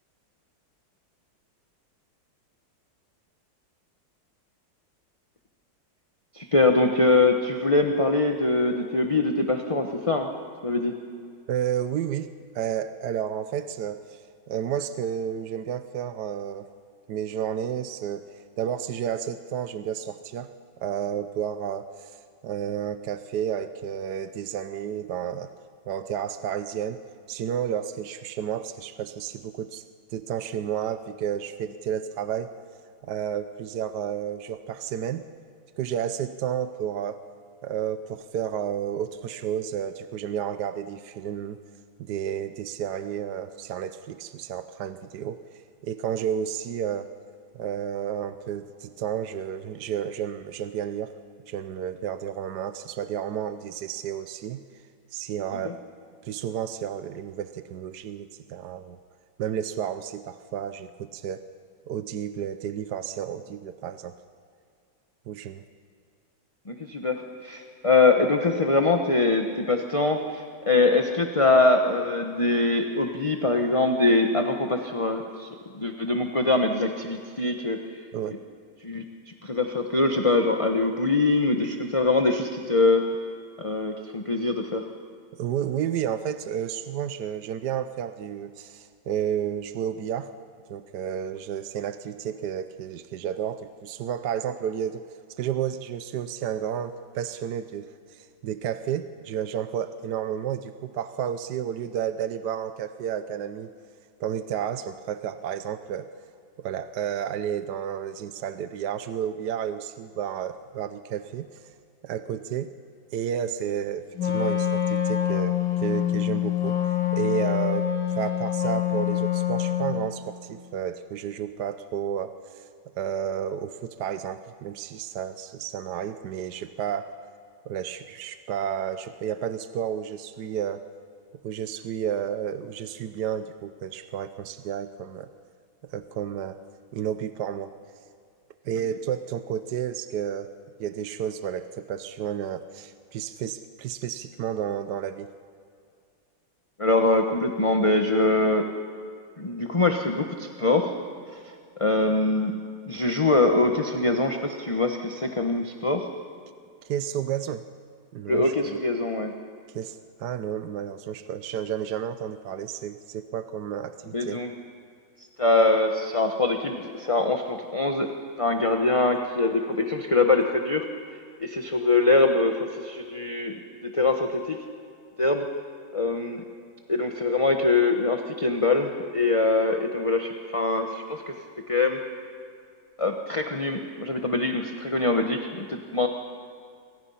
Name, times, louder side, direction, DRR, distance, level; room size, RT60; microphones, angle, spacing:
voice 1, 6.3-10.3 10.6-10.9 55.6-55.7 66.7-75.5 75.7-77.8 78.8-83.1 83.6-84.8 146.8-148.7 149.4-151.0 151.8-152.6 152.9-156.1 158.3-159.3 164.1-164.5 165.2-168.1 168.4-170.9 171.4-173.6 173.8-174.6 175.2-175.5 175.9-176.4 176.9-181.4 181.7-182.0 183.0-186.1, left 3 dB, 20° left, 4 dB, 1.0 m, -23 dB
voice 2, 11.5-14.2 14.5-16.7 17.1-18.2 18.6-22.2 22.4-25.5 25.9-27.0 27.3-29.9 30.1-32.5 33.0-35.3 35.8-37.2 37.6-41.6 42.0-45.4 45.8-47.1 47.5-51.1 51.5-54.6 55.1-55.8 56.2-59.0 59.4-61.5 61.9-64.2 65.3-65.6 78.1-78.4 85.3-90.3 90.7-95.0 95.4-103.7 104.2-106.1 106.6-111.7 112.0-112.7 113.1-122.7 123.0-127.1 127.7-130.9 131.4-135.3 135.8-136.6 136.9-137.7 138.6-140.5 140.8-145.3 156.8-157.7 158.1-158.8 159.7-164.4, right 9 dB, 65° right, 11 dB, 1.2 m, -31 dB
Wind instrument woodwind instrument, 114.2-120.1, left 11 dB, 75° left, 2.4 m, -25 dB
28.5 x 25.0 x 5.7 m, 2.3 s
omnidirectional pair, 2.2 m